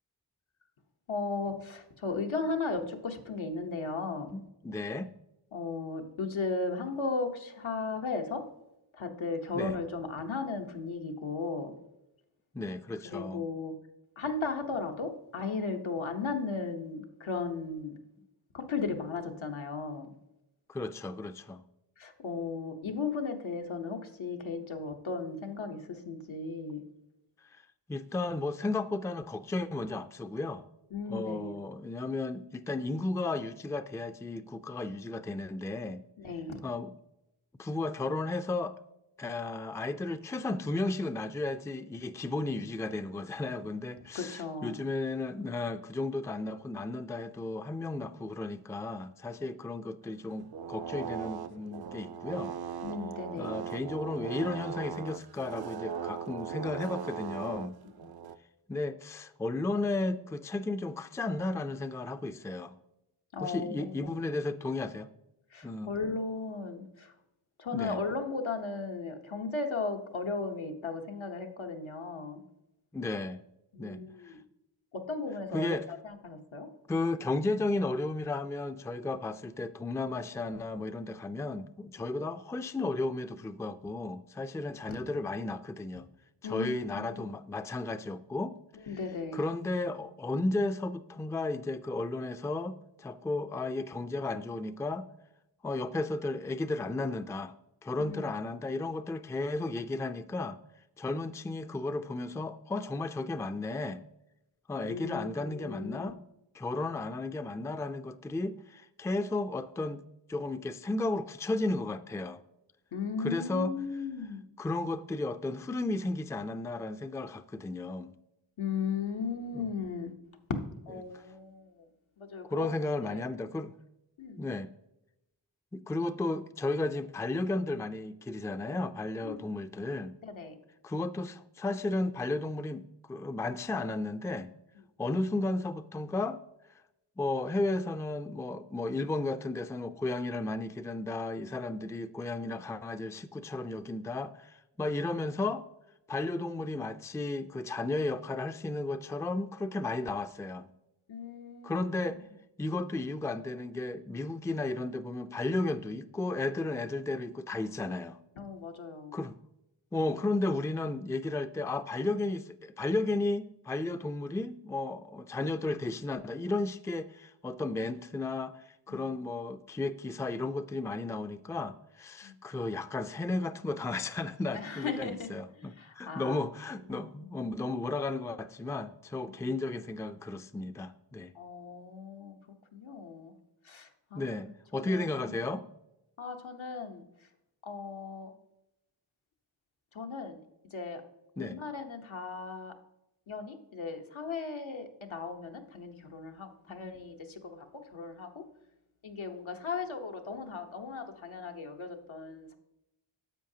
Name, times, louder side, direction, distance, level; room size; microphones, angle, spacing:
voice 1, 1.1-4.3 5.5-8.4 8.9-11.7 13.0-13.7 14.2-18.0 18.5-20.1 22.0-26.8 30.9-31.6 36.2-36.6 44.1-44.8 52.8-53.6 58.0-58.1 63.3-64.2 65.5-67.2 67.6-72.4 73.7-74.4 74.9-76.7 84.9-85.0 86.4-87.3 88.8-89.4 98.0-98.3 104.8-106.1 112.9-114.4 118.6-120.1 120.5-121.9 122.2-123.2 124.2-124.4 129.2-129.5 130.2-130.6 151.1-152.3 158.3-159.2 168.9-169.1 172.2-172.4 174.5-176.4 176.8-177.5 179.2-179.6 181.3-182.4 182.7-183.3 183.6-185.4 186.2-187.3 187.6-188.3 189.9-190.4 190.7-191.0 191.4-192.7 193.3-198.4 199.0-202.6, left 4 dB, 80° left, 1.1 m, -36 dB
voice 2, 4.3-5.1 9.5-9.8 12.5-13.4 20.7-21.6 27.5-27.6 27.9-30.7 31.1-36.0 36.6-36.9 37.6-38.8 39.2-52.5 53.4-57.8 58.7-62.7 63.4-65.1 65.6-65.9 67.7-68.0 72.9-73.4 73.8-74.0 75.5-75.8 76.9-86.1 86.5-88.6 89.3-95.1 95.6-97.5 97.8-100.6 101.0-104.0 104.7-106.2 106.5-110.0 110.3-112.4 113.2-113.8 114.6-118.1 119.5-119.7 122.5-123.7 124.4-124.7 125.7-130.1 130.8-134.5 135.0-136.4 137.2-145.6 146.1-150.7 151.6-152.2 152.6-158.2 159.1-159.4 159.9-181.3 184.1-185.6 191.4-191.6, left 2 dB, 5° left, 0.4 m, -34 dB
sound 1, 50.2-58.4, right 7 dB, 55° right, 0.5 m, -39 dB
10.5 x 7.2 x 2.8 m
cardioid pair, 50°, 46 cm